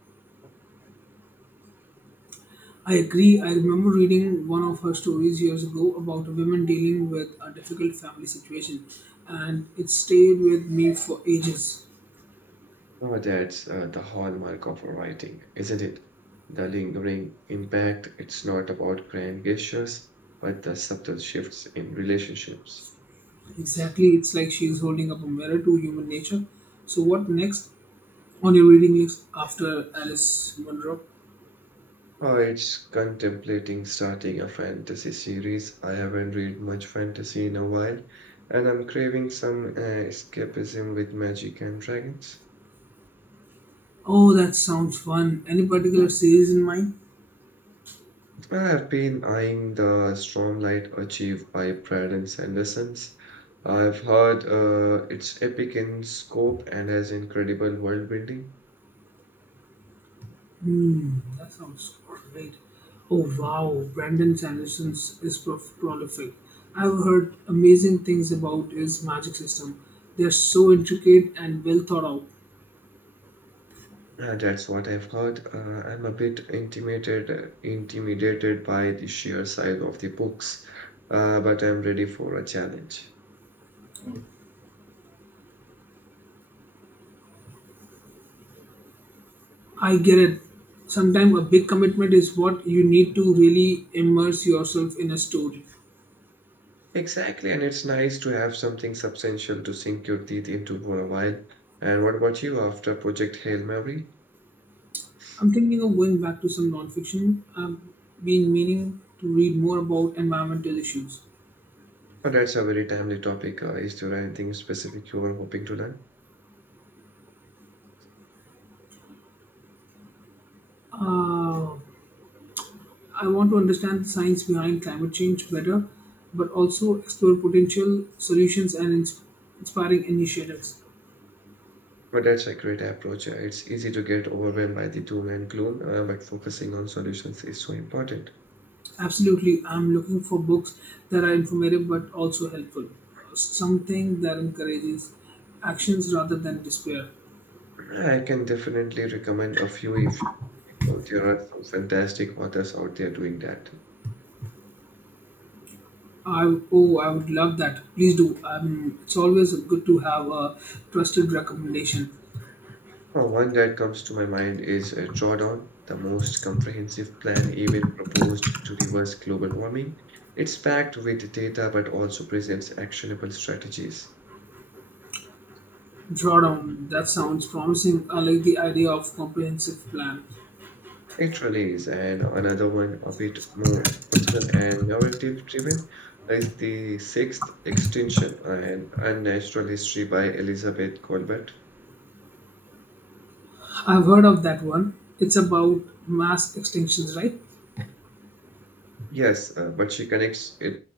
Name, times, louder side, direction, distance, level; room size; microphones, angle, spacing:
voice 1, 2.9-8.8 9.3-11.8 23.6-26.4 26.9-27.6 28.4-31.0 44.1-46.9 60.6-62.5 63.1-66.3 66.7-69.7 70.2-72.2 84.1-84.2 89.8-90.4 90.9-95.6 105.4-107.8 108.2-108.9 109.2-111.1 120.9-121.8 122.6-122.7 123.1-125.9 126.3-129.0 129.8-130.6 139.0-142.9 143.3-145.0 145.6-147.1 150.0-150.3 150.8-150.9 156.3-162.1 166.5-166.6 167.4-167.5 168.1-168.5 176.1-180.2 180.8-180.9 183.7-183.8 184.1-184.4 187.7-187.8 193.6-194.9 195.2-195.8 196.1-197.3, right 1 dB, 10° right, 0.8 m, -21 dB
voice 2, 13.0-16.0 16.5-20.0 20.4-22.8 23.7-23.9 32.2-42.4 48.5-58.5 74.2-83.1 96.9-101.4 101.8-104.1 105.2-105.4 112.2-116.0 132.1-138.2 147.8-150.2 150.8-153.8 163.1-168.4 168.6-170.0 170.4-174.1 181.2-183.9 184.3-191.4 199.1-200.8, right 1 dB, 70° right, 1.7 m, -27 dB
15.0 x 6.7 x 3.4 m
head